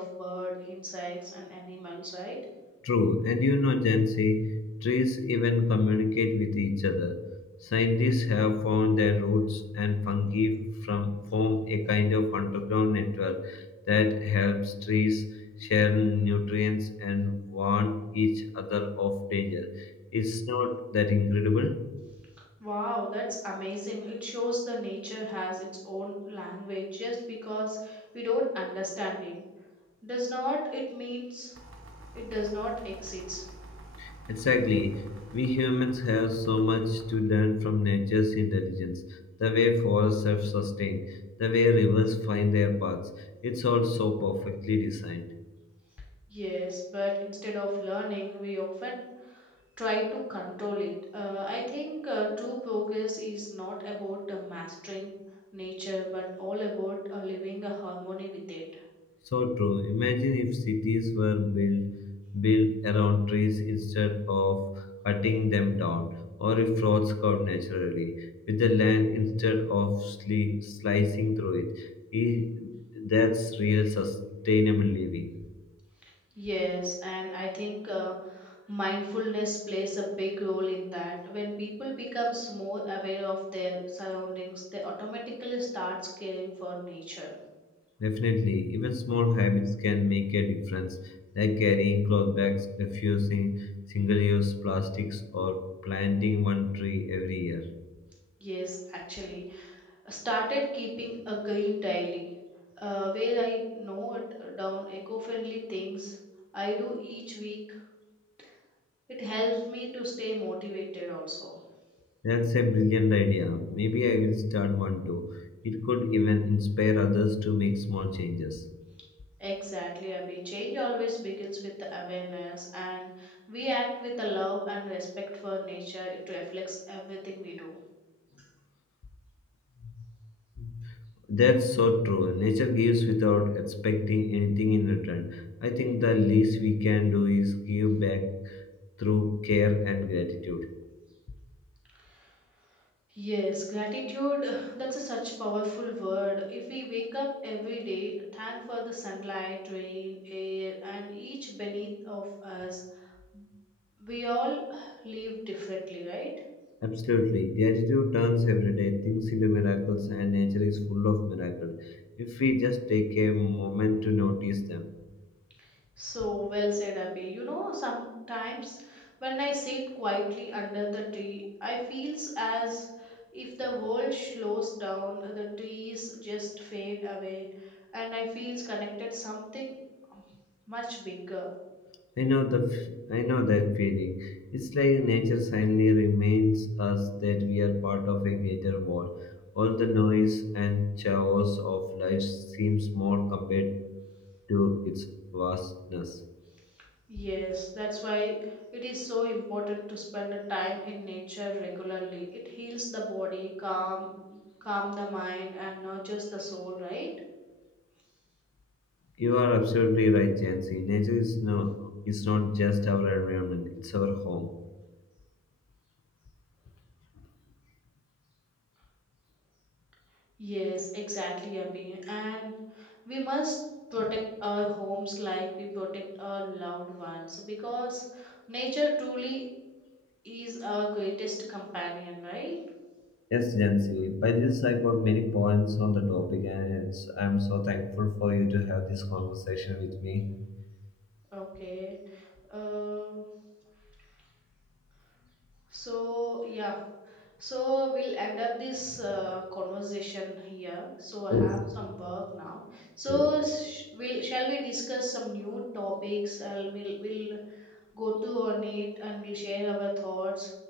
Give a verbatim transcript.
bird, insects, and animals, right? True, and you know, Jancy, trees even communicate with each other. Scientists have found that roots and fungi from, form a kind of underground network that helps trees share nutrients and warn each other of danger. Is not that incredible? Wow, that's amazing. It shows the nature has its own language just because we don't understand it. Does not it means it does not exist. Exactly. We humans have so much to learn from nature's intelligence. The way forests self sustain, the way rivers find their paths. It's all so perfectly designed. Yes, but instead of learning, we often try to control it. Uh, I think uh, true progress is not about uh, mastering nature, but all about uh, living a harmony with it. So true. Imagine if cities were built built around trees instead of cutting them down, or if roads curved naturally with the land instead of sli- slicing through it. I- That's real sustainable living. Yes, and I think uh, mindfulness plays a big role in that. When people becomes more aware of their surroundings, they automatically starts caring for nature. Definitely, even small habits can make a difference, like carrying cloth bags, refusing single use plastics, or planting one tree every year. Yes, actually, started keeping a green daily, uh, where I note down eco-friendly things I do each week. It helps me to stay motivated also. That's a brilliant idea. Maybe I will start one too. It could even inspire others to make small changes. Exactly, Abhi. Change always begins with the awareness, and we act with a love and respect for nature. It reflects everything we do. That's so true. Nature gives without expecting anything in return. I think the least we can do is give back through care and gratitude. Yes, gratitude, that's a such powerful word. If we wake up every day, thank for the sunlight, rain, air, and each beneath of us, we all live differently, right? Absolutely. Gratitude turns everyday things into miracles, and nature is full of miracles if we just take a moment to notice them. So well said, Abhi. You know, sometimes when I sit quietly under the tree, I feels as if the world slows down, the trees just fade away, and I feels connected something much bigger. I know the f- I know that feeling. It's like nature silently reminds us that we are part of a greater world. All the noise and chaos of life seems small compared to its vastness. Yes, that's why it is so important to spend a time in nature regularly. It heals the body, calm calm the mind and nurtures the soul, right? You are absolutely right, Jancy. Nature is no is not just our environment; it's our home. Yes, exactly, Abhi. And we must protect our homes like we protect our loved ones because nature truly is our greatest companion, right? Yes, Jancy. By this, I got many points on the topic, and it's, I'm so thankful for you to have this conversation with me. Okay. Uh, so, yeah. So, we'll end up this uh, conversation here. So, I have Okay. some work now. Okay. So, sh- we'll, shall we discuss some new topics? I'll, we'll, we'll go through on it and we'll share our thoughts.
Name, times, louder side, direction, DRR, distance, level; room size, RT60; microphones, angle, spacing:
voice 1, 0.0-2.4 22.6-29.4 30.0-31.5 32.1-33.4 46.3-49.5 49.8-55.1 55.5-58.8 76.0-87.3 98.4-102.3 102.8-106.2 106.5-107.8 108.4-108.6 109.1-111.6 119.4-127.7 141.9-142.3 143.1-153.5 154.0-156.3 165.6-179.7 180.1-180.2 180.7-181.5 197.1-207.1 220.4-223.6 223.9-229.4 230.2-232.6 241.3-243.2 245.7-260.5, left 1 dB, 5° right, -4 dB, 1.4 m, -34 dB
voice 2, 2.8-7.2 7.6-15.3 15.6-21.8 34.0-35.1 35.3-43.1 43.4-45.3 59.3-62.0 62.3-74.2 74.4-75.3 88.0-97.7 112.2-115.3 115.6-118.6 129.8-129.9 130.6-130.9 131.3-138.6 139.0-140.7 156.8-164.9 182.2-189.1 189.6-193.8 194.5-195.0 195.3-196.2 209.2-214.5 233.3-240.3 251.3-251.5 253.1-253.2, left 4 dB, 70° left, 9 dB, 0.4 m, -26 dB
sound 1, 31.5-37.2, right 1 dB, 75° right, 0.9 m, -48 dB
8.5 x 3.8 x 3.2 m, 1.2 s
head